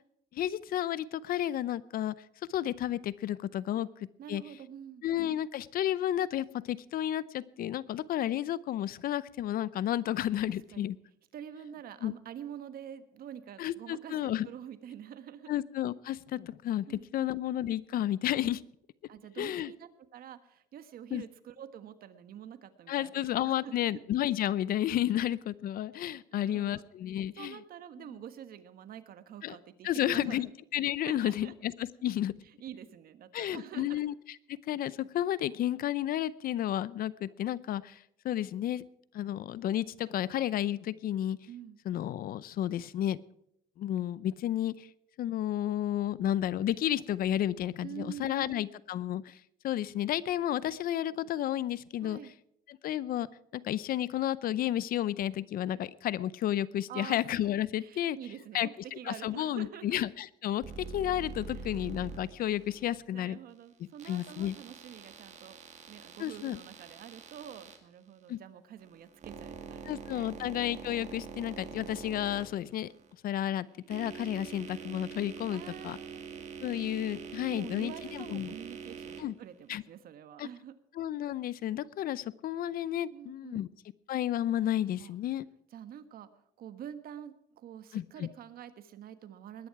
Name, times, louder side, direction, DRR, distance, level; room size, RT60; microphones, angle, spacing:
voice 1, 0.3-2.2 2.5-3.9 4.3-4.4 5.0-11.0 12.0-12.1 13.6-14.5 15.5-16.9 17.1-18.6 19.4-19.7 21.1-21.2 22.9-27.6 29.4-29.6 29.8-32.3 33.3-38.0 38.2-38.8 39.1-41.4 41.9-43.2 43.8-44.9 45.2-49.4 49.6-52.2 52.7-53.3 53.5-58.2 58.5-60.6 60.9-63.4 64.1-64.5 66.2-66.6 68.3-68.4 69.9-72.9 73.2-76.0 76.6-78.5 79.2-79.3 79.7-79.8 80.4-80.5 81.0-83.7 84.1-85.5 87.9-88.3, left 12 dB, 60° left, 20 dB, 0.6 m, -32 dB
voice 2, 4.2-5.1 10.5-10.9 11.3-15.5 16.9-17.3 19.1-24.0 26.0-26.9 27.4-30.5 31.0-31.5 32.6-34.0 41.5-41.8 47.8-48.5 52.0-52.3 56.9-57.2 57.8-60.0 61.5-61.8 63.1-65.6 65.9-70.3 75.5-76.3 77.5-80.7 83.1-83.6 85.0-85.1 85.7-86.3 86.6-89.7, right 9 dB, 60° right, 12 dB, 1.4 m, -47 dB
sound 1, 60.6-63.0 64.0-67.8 68.8-73.1 73.7-79.2, right 5 dB, 45° right, 2.4 m, -45 dB
20.0 x 10.5 x 4.8 m, 0.76 s
cardioid pair, 110°, 17 cm